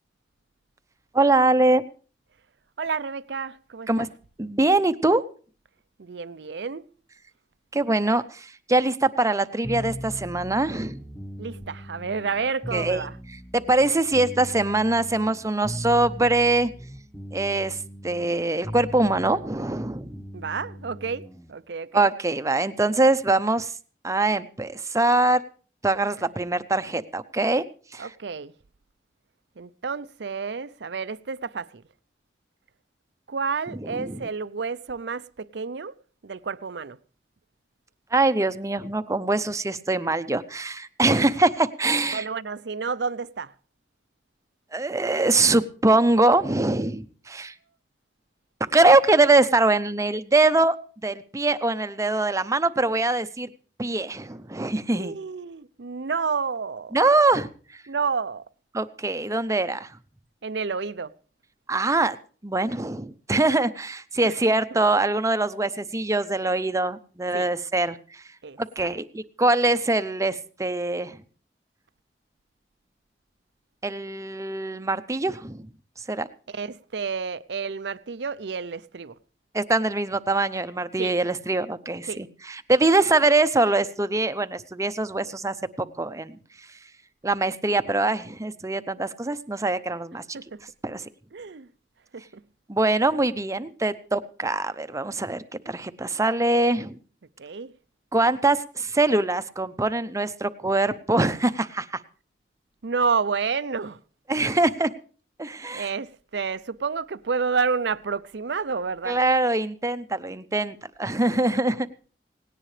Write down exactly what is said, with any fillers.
Hola Ale, Hola Rebeca, ¿cómo ¿cómo estás? estás? Bien, ¿y tú? Bien, bien. Qué bueno. ¿Ya lista para la trivia de esta semana? Lista. A ver, a ver cómo me va. Ok. ¿Te parece si esta semana hacemos uno sobre este, el cuerpo humano? ¿Va? Ok, ok, ok. Ok, va. Entonces vamos a empezar. Tú agarras la primera tarjeta, ¿ok? Ok. Entonces, a ver, este está fácil. ¿Cuál es el hueso más pequeño del cuerpo humano? Ay, Dios mío, no, con huesos sí estoy mal yo. Bueno, bueno, si no, ¿dónde está? Eh, supongo. Creo que debe de estar o en el dedo del pie o en el dedo de la mano, pero voy a decir pie. No, No, no, ok, ¿dónde era? en el oído. Ah, bueno, sí es cierto, alguno de los huesecillos del oído debe de Sí, ser. Ok, exacto. ¿y cuál es el, este, el martillo? ¿Será? Este, el martillo y el estribo. Están del mismo tamaño, el martillo y el Sí, estribo. Ok, sí. sí. Debí de saber eso, lo estudié, bueno, estudié esos huesos hace poco en la maestría, pero ay, estudié tantas cosas, no sabía que eran los más chiquitos, pero sí. Bueno, muy bien, te toca. A ver, vamos a ver qué tarjeta sale. Ok. ¿Cuántas células componen nuestro cuerpo? No, bueno. Este, supongo que puedo dar un aproximado, ¿verdad? Claro, inténtalo, inténtalo.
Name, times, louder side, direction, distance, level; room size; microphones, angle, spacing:
voice 1, 1.1-1.8 3.9-4.1 4.4-5.2 7.7-11.0 12.7-13.0 13.5-16.7 17.3-17.8 18.0-20.2 21.9-23.7 24.0-25.4 25.8-27.6 27.9-28.1 33.8-34.3 38.1-42.2 44.7-47.5 48.7-50.7 51.0-53.5 53.8-55.2 56.9-57.5 58.7-59.9 61.7-62.2 62.4-68.2 68.6-71.2 73.8-75.7 76.1-76.3 79.5-86.4 87.2-90.4 90.8-91.1 92.7-97.0 98.1-102.0 104.3-104.9 105.4-105.9 109.1-111.9, right 2 dB, 20° right, 0.7 m, -23 dB
voice 2, 2.8-4.1 6.0-6.9 11.4-13.2 20.3-22.1 26.2-26.3 28.0-28.5 29.6-31.8 33.3-36.0 36.2-37.0 42.1-43.5 54.9-57.0 57.9-58.4 60.4-61.1 64.2-64.6 67.3-67.5 68.4-68.9 76.5-79.1 81.0-81.1 82.1-82.2 90.3-90.6 91.3-91.7 92.1-92.4 97.4-97.7 102.8-104.0 105.7-109.3, right 5 dB, 75° right, 0.6 m, -30 dB
sound 1, 9.6-21.5, equal, 5° left, 1.2 m, -39 dB
18.0 x 17.5 x 3.3 m
head